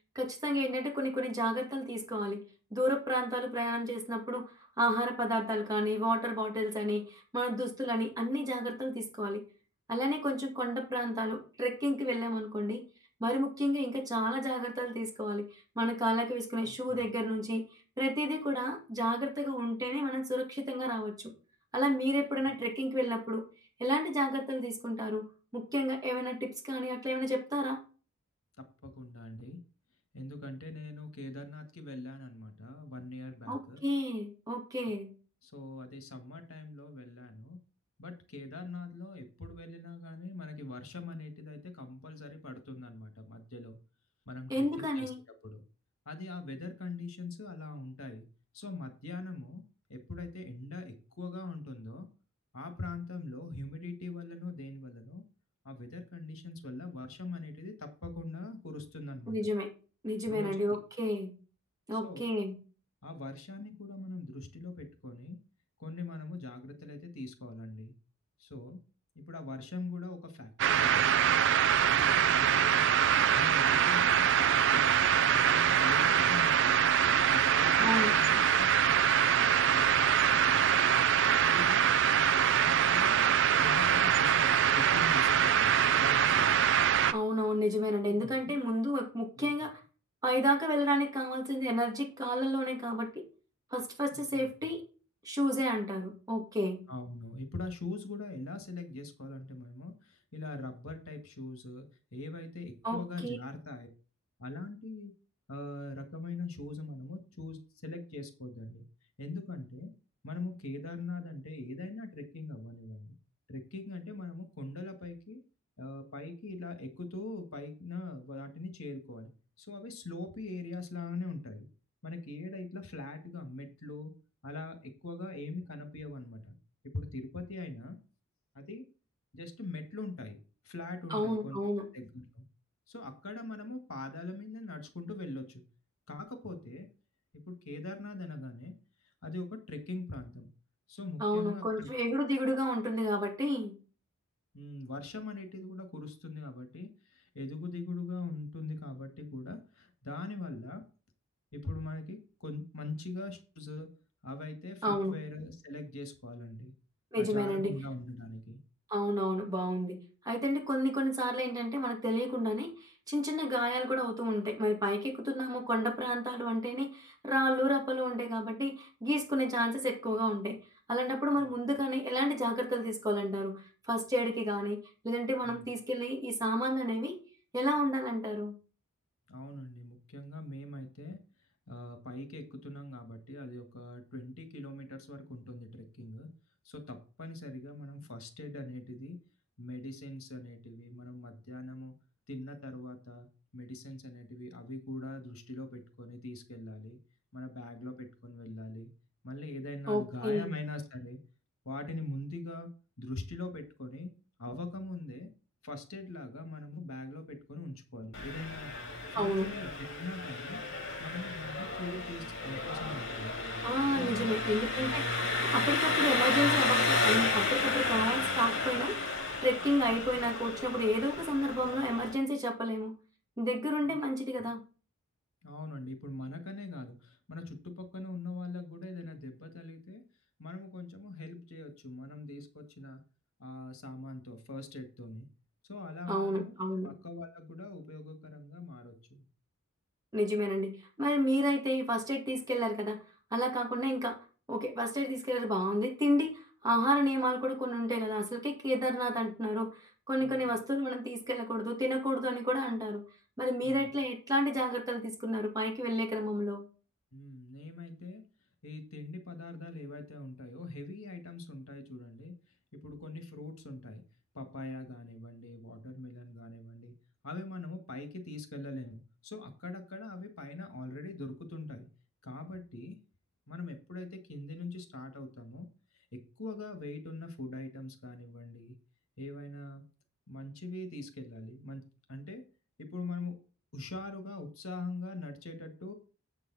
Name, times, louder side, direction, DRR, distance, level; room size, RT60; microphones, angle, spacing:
voice 1, 0.2-2.4 2.7-9.4 9.9-12.8 13.2-17.6 18.0-21.3 21.7-23.4 23.8-25.2 25.5-27.8 33.5-35.1 44.5-45.2 59.3-59.7 60.0-61.3 61.9-62.6 77.8-78.1 87.1-89.7 90.2-93.2 93.7-94.8 95.2-96.8 102.8-103.4 131.1-131.9 141.2-143.8 154.8-155.2 157.1-157.7 158.9-160.0 160.2-170.6 170.9-174.8 175.0-177.2 177.5-178.5 199.9-200.5 209.1-209.5 213.6-215.0 215.5-218.9 219.4-222.9 223.4-224.6 236.1-236.9 240.1-243.0 243.3-244.2 244.5-253.0 253.4-256.6, equal, 15° right, 1 dB, 2.2 m, -31 dB
voice 2, 16.6-17.0 28.6-29.6 30.1-33.8 34.8-34.9 35.4-37.6 38.0-43.8 44.3-44.7 45.0-45.1 45.4-45.6 46.1-48.3 48.5-49.6 49.9-52.1 52.5-55.2 55.7-59.4 60.3-60.8 61.9-62.3 63.0-65.4 65.8-67.9 68.4-68.8 69.2-71.3 71.9-72.9 73.3-75.0 75.4-76.9 77.2-78.8 79.3-80.4 81.4-81.8 82.6-83.3 83.6-86.6 88.1-88.6 89.4-89.7 94.1-94.7 96.9-101.9 102.1-103.9 104.4-105.1 105.5-108.8 109.2-109.9 110.2-113.2 113.5-115.4 115.8-119.3 119.6-121.7 122.0-124.1 124.4-126.6 126.9-128.0 128.6-128.9 129.3-130.4 130.6-131.6 131.9-132.4 132.9-135.6 136.1-136.9 137.5-138.7 139.2-140.5 140.9-141.9 144.5-150.8 151.5-153.9 154.2-156.7 157.2-158.6 171.4-171.5 175.4-175.7 179.3-181.2 181.7-186.3 186.7-189.2 189.6-191.9 192.3-193.3 193.5-197.0 197.3-198.9 199.2-201.2 201.7-202.7 203.0-204.1 204.4-205.3 205.6-208.7 209.1-209.7 210.0-210.6 211.0-213.4 213.9-214.3 223.8-224.0 225.4-230.0 230.4-233.0 233.4-235.3 235.7-236.6 236.8-239.3 250.2-250.5 253.6-253.9 257.1-258.2 258.6-262.4 262.8-264.0 264.3-266.9 267.2-271.9 272.2-273.0 273.5-275.7 276.1-278.8 279.2-279.8 280.3-282.4 282.8-283.4 283.7-285.9, left 2 dB, 75° left, 7 dB, 1.7 m, -42 dB
sound 1, 70.6-87.1, right 9 dB, 60° right, 0.5 m, -24 dB
Engine, 208.1-222.1, left 3 dB, 60° left, 2.5 m, -32 dB
7.8 x 7.0 x 4.1 m, 0.35 s
head